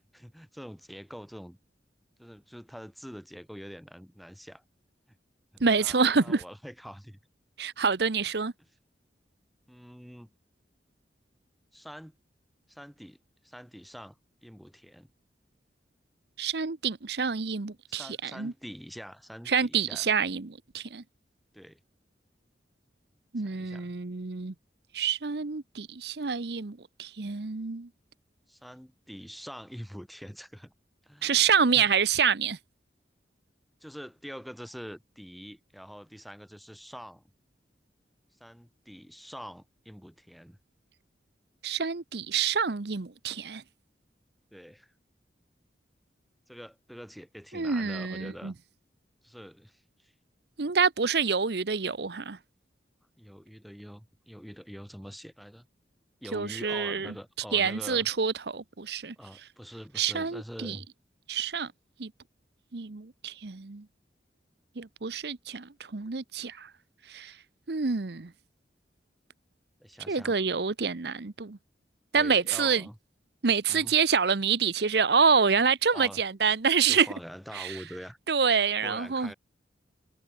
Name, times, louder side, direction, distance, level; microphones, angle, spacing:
voice 1, 0.1-1.6 2.2-4.6 5.5-7.2 9.7-10.3 11.7-12.1 12.7-14.2 14.4-15.1 17.9-20.1 21.5-21.8 23.4-23.9 28.5-30.7 31.0-31.5 31.7-31.9 33.8-37.2 38.4-40.6 44.5-44.9 46.5-48.6 49.2-50.1 53.2-55.7 56.2-58.1 59.2-60.9 69.8-70.4 72.1-73.0 73.7-73.9 75.9-76.2 76.9-78.2 78.8-79.3, equal, ahead, 4.6 m, -45 dB
voice 2, 5.6-6.4 7.6-8.5 16.4-18.5 19.5-20.5 20.7-21.0 23.3-24.5 24.9-27.9 31.2-32.6 41.6-43.6 47.5-48.5 50.6-52.4 56.3-57.1 57.5-59.1 60.0-60.8 61.3-61.7 62.0-62.1 62.7-63.8 64.8-66.7 67.1-67.3 67.7-68.3 70.1-71.6 72.1-72.8 73.4-77.1 77.5-77.7 78.3-79.3, right 6 dB, 65° right, 0.8 m, -27 dB
head